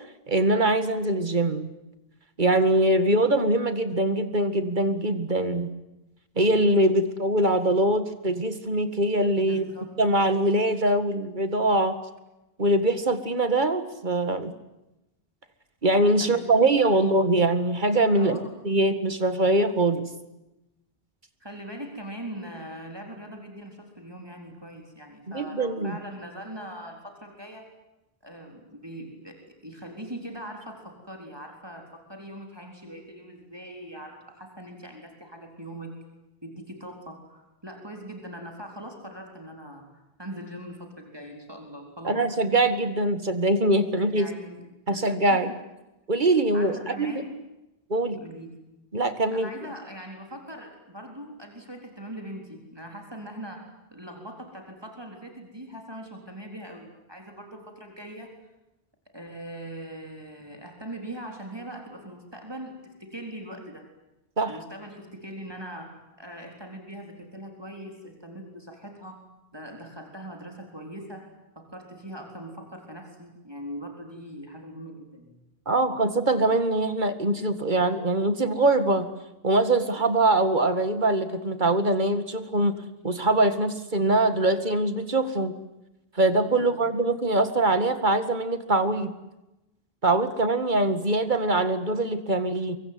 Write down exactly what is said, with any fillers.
ان انا عايزه انزل الجيم. يعني الرياضه مهمه جدا جدا جدا جدا، هي اللي بتقوي العضلات جسمك، هي اللي حتى مع الولاده والرضاعه واللي بيحصل فينا ده. ف يعني مش رفاهيه والله، يعني حاجه من اه الاساسيات، مش رفاهيه خالص. خلي بالك كمان آه، لعب الرياضة بيدي نشاط في اليوم يعني كويس يعني، جدا. فلو فعلا نزلنا الفترة الجاية آه، بي- يخليكي كده عارفة تفكري، عارفة تفكري يومك هيمشي بقية اليوم ازاي، عارفة حاسة ان انت انجزتي حاجة في يومك، بيديكي طاقة. لا كويس جدا، انا فا خلاص قررت ان انا هنزل جيم الفترة الجاية ان شاء الله انا خلاص. هشجعك جدا صدقيني. روحي، شجعيني. هشجعك. قولي لي عارفة وقبل. كمان. قولي. قوليلي. لا انا كملي. عايزه يعني بفكر برضو ادي شويه اهتمام لبنتي، انا حاسه ان احنا اللخبطه بتاعت الفتره اللي فاتت دي حاسه انا مش مهتميه بيها قوي، عايزه برضو الفتره الجايه آه، اهتم بيها عشان هي بقى تبقى في المستقبل تفتكر لي الوقت ده، في صح. المستقبل تفتكر لي ان انا آه، اهتميت بيها، ذاكرت لها كويس، اهتميت بصحتها، د- دخلتها مدرسه كويسه، فكرت فيها اكتر ما افكر في نفسي، يعني برضو دي حاجه مهمه جدا يعني. اه خاصة كمان ان احنا انت يعني يعني انت في غربة، ومثلا صحابها او قرايبها اللي كانت متعودة ان هي بتشوفهم، وصحابها اللي في نفس سنها دلوقتي هي مش بتشوفهم، فده كله بالظبط. برضه ممكن يأثر عليها، فعايزة منك تعويض، تعويض كمان يعني زيادة من عن الدور اللي بتعمليه.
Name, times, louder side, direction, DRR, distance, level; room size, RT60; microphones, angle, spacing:
voice 1, 0.3-1.7 2.4-5.7 6.4-9.6 10.0-12.0 12.6-14.5 15.8-20.1 25.3-26.0 42.0-44.3 44.9-45.5 46.1-47.2 47.9-48.2 48.9-49.5 64.4-64.6 75.7-79.1 79.4-82.7 83.0-85.6 86.2-89.1 90.0-92.8, right 2 dB, 50° right, 10 dB, 2.1 m, -23 dB
voice 2, 9.4-9.8 16.2-17.0 18.2-18.5 21.4-27.7 28.2-36.0 36.4-42.2 44.0-45.6 46.5-47.3 48.2-48.6 49.3-58.5 59.1-63.9 64.5-69.3 69.5-71.3 71.6-75.4 86.5-86.9, right 1 dB, 25° right, 2 dB, 4.1 m, -41 dB
24.5 x 23.5 x 9.6 m, 0.94 s
omnidirectional pair, 1.0 m